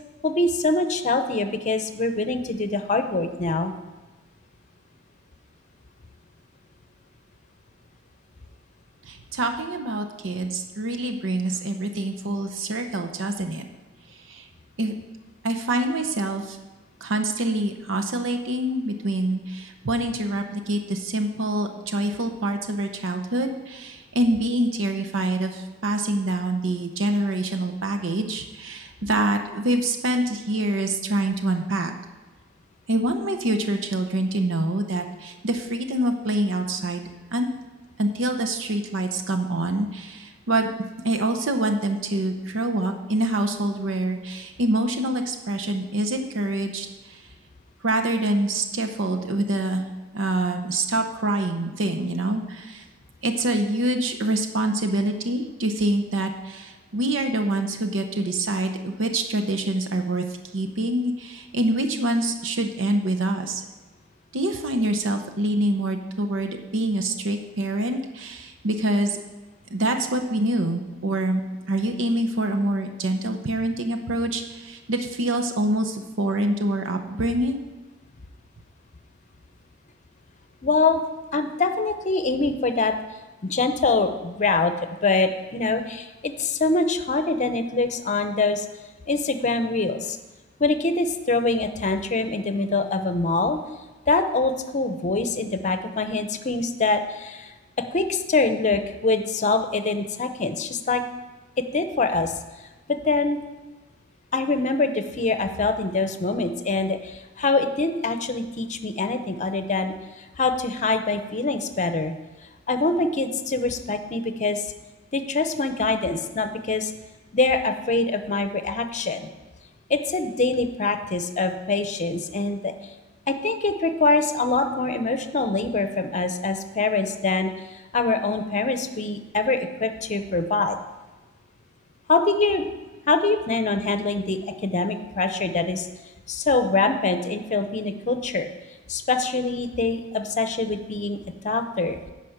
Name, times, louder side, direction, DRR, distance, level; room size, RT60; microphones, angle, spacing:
voice 1, 0.2-3.7 80.6-81.0 81.3-82.9 83.4-84.7 85.0-88.7 89.1-90.2 90.6-93.6 94.1-97.5 97.9-101.0 101.7-102.3 102.9-103.4 104.3-112.1 112.7-114.6 115.1-116.9 117.3-119.3 119.9-122.7 123.3-130.8 132.1-132.7 133.1-135.9 136.3-138.5 138.9-141.2 141.4-142.0, left 3 dB, 40° left, 9 dB, 0.7 m, -24 dB
voice 2, 9.1-13.7 14.3-14.4 14.8-14.9 15.4-16.6 17.0-31.9 32.9-37.5 38.0-40.7 41.0-47.2 47.8-49.8 50.1-52.8 53.2-60.2 60.5-63.6 64.3-69.2 69.7-71.4 71.7-77.6, right 1 dB, 85° right, 5 dB, 0.8 m, -25 dB
10.5 x 5.0 x 6.5 m, 1.2 s
head